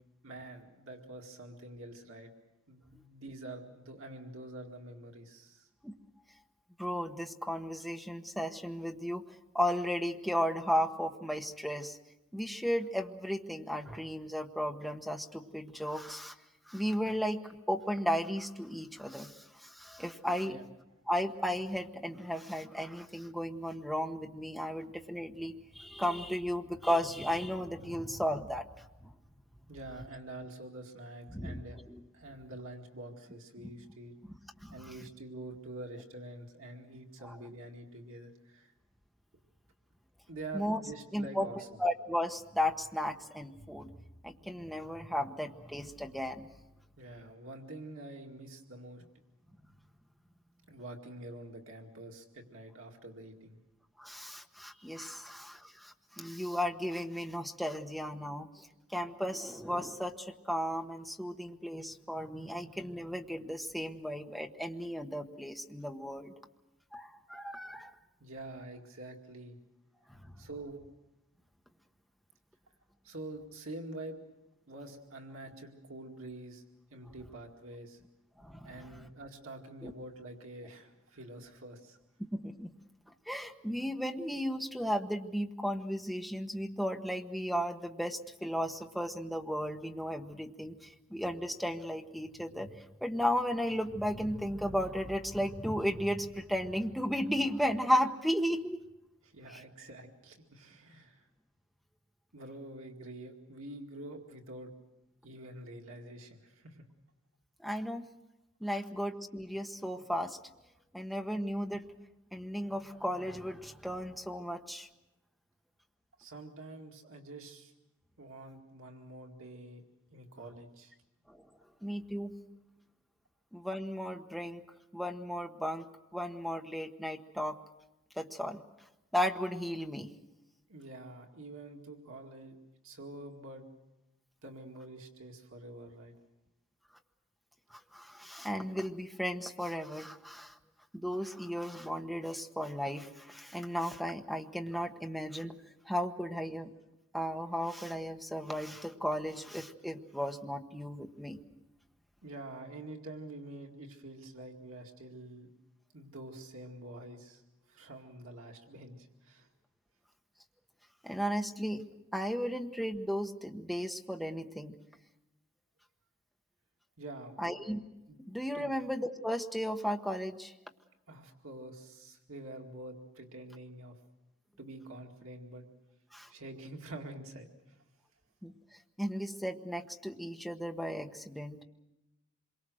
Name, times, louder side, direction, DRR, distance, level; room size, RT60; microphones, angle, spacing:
voice 1, 0.2-2.3 2.7-5.7 20.4-20.7 29.7-31.8 32.1-34.1 34.7-38.7 40.3-41.8 47.0-49.0 50.7-53.6 55.2-55.3 68.2-69.6 70.4-70.8 73.0-74.2 74.7-76.6 76.9-78.0 78.6-82.0 99.2-101.3 102.3-104.7 105.2-106.9 116.2-117.7 118.2-119.8 120.1-120.9 130.7-132.6 132.8-133.7 134.4-136.1 152.2-155.5 155.9-157.4 157.7-159.5 167.0-167.3 168.1-168.2 168.5-168.7 171.1-174.0 174.6-175.6 176.3-177.8, right 2 dB, 75° right, 2 dB, 2.2 m, -46 dB
voice 2, 6.8-9.2 9.5-12.0 12.3-16.3 16.7-20.6 21.1-29.1 31.3-31.6 31.9-32.0 34.6-34.9 37.2-37.4 40.5-40.8 41.1-41.5 41.8-43.9 44.2-46.5 54.0-66.3 66.9-67.9 70.1-70.4 78.4-79.0 79.8-79.9 82.3-82.7 83.3-92.7 93.0-98.8 99.5-99.6 107.6-108.1 108.6-110.4 110.9-111.9 112.3-114.9 121.3-121.4 121.8-122.3 123.5-124.6 124.9-125.9 126.1-127.5 128.2-128.6 129.1-130.1 137.7-140.6 140.9-145.5 145.9-146.7 147.1-151.4 161.0-161.8 162.1-164.7 167.4-167.8 168.2-170.5 176.1-176.3 178.4-178.5 179.0-181.6, equal, ahead, 3 dB, 1.2 m, -35 dB
27.0 x 23.0 x 6.3 m, 0.96 s
head